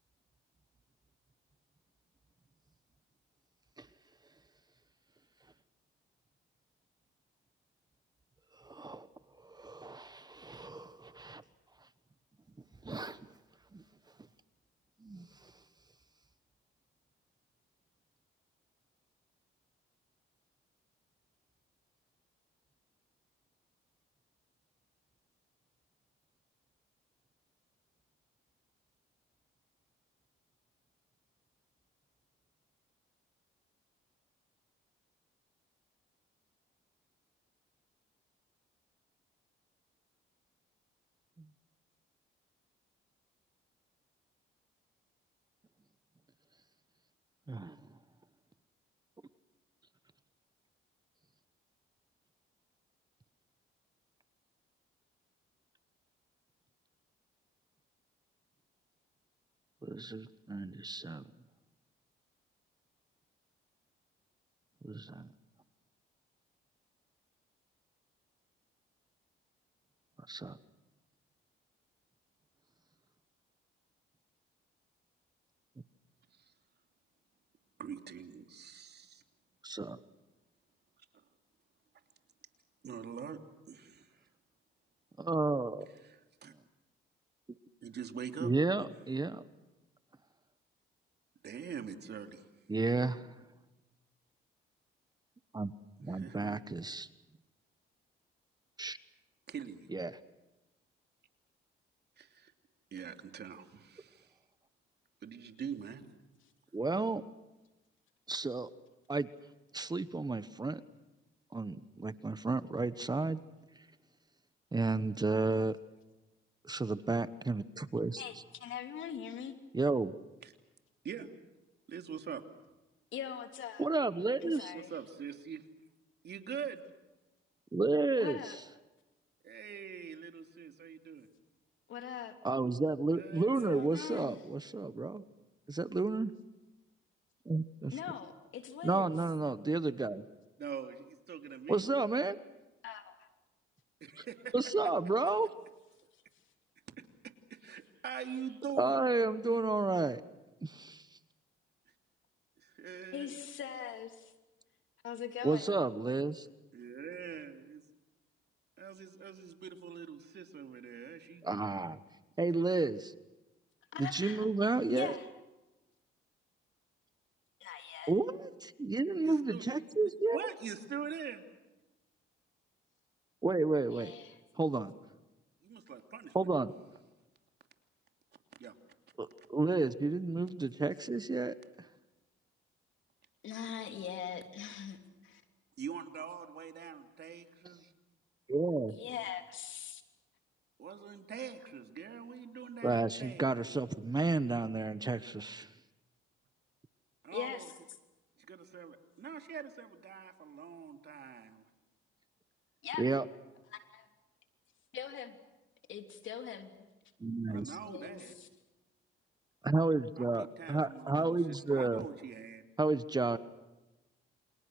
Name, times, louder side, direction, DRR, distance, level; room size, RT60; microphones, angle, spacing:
voice 1, 8.6-9.1 9.5-11.4 12.8-13.2 13.7-13.8 15.0-15.3 47.5-47.8 59.8-61.2 64.8-65.3 70.3-70.6 79.6-80.0 85.2-85.9 88.4-89.4 92.7-93.3 95.5-95.7 96.0-97.1 98.8-99.0 99.9-100.1 106.7-107.2 108.3-108.7 109.1-109.3 109.7-110.8 111.5-113.4 114.7-115.8 116.6-118.3 119.7-120.1 123.8-124.7 127.7-128.4 132.4-135.2 135.7-136.3 137.5-137.9 138.8-140.2 141.7-142.4 144.2-144.3 144.5-145.5 148.8-150.2 150.6-151.0 155.4-156.5 161.4-162.0 162.4-163.1 164.0-165.2 168.1-170.4 173.4-174.1 174.6-174.9 176.3-176.7 179.2-181.5 188.5-189.0 192.8-195.7 203.0-203.2 207.2-207.8 209.6-212.0 212.8-213.4, right 3 dB, 20° right, 14 dB, 1.2 m, -32 dB
voice 2, 77.8-79.2 81.1-81.2 82.8-83.4 83.7-84.1 86.0-86.5 87.8-88.5 91.4-92.4 96.1-96.6 99.5-99.9 102.2-102.5 102.9-104.3 105.2-106.1 120.4-120.5 121.0-121.3 121.9-122.4 124.7-125.7 126.2-126.8 129.4-131.3 133.1-134.0 140.6-141.8 144.0-144.5 147.5-149.0 152.6-153.4 156.7-157.9 158.8-161.8 169.2-169.6 170.0-171.4 175.6-176.3 178.6-178.7 179.4-179.5 185.8-187.9 190.8-193.7 197.2-197.7 198.4-201.6 207.5-208.3 210.2-211.4 211.7-212.6, right 7 dB, 55° right, 6 dB, 3.0 m, -44 dB
voice 3, 118.2-119.6 123.1-123.8 124.4-124.9 128.2-128.6 131.9-132.4 133.7-134.4 137.9-139.2 142.8-143.3 153.1-154.3 155.0-155.8 163.9-164.4 164.9-165.3 167.6-168.1 173.9-174.4 183.4-185.0 185.2-185.4 188.9-190.0 197.3-197.6 202.8-203.0 203.7-204.1 204.9-205.4 205.9-206.9 207.8-208.5, left 9 dB, 75° left, 6 dB, 3.4 m, -42 dB
29.0 x 27.5 x 6.5 m, 1.0 s
cardioid pair, 90°, 20 cm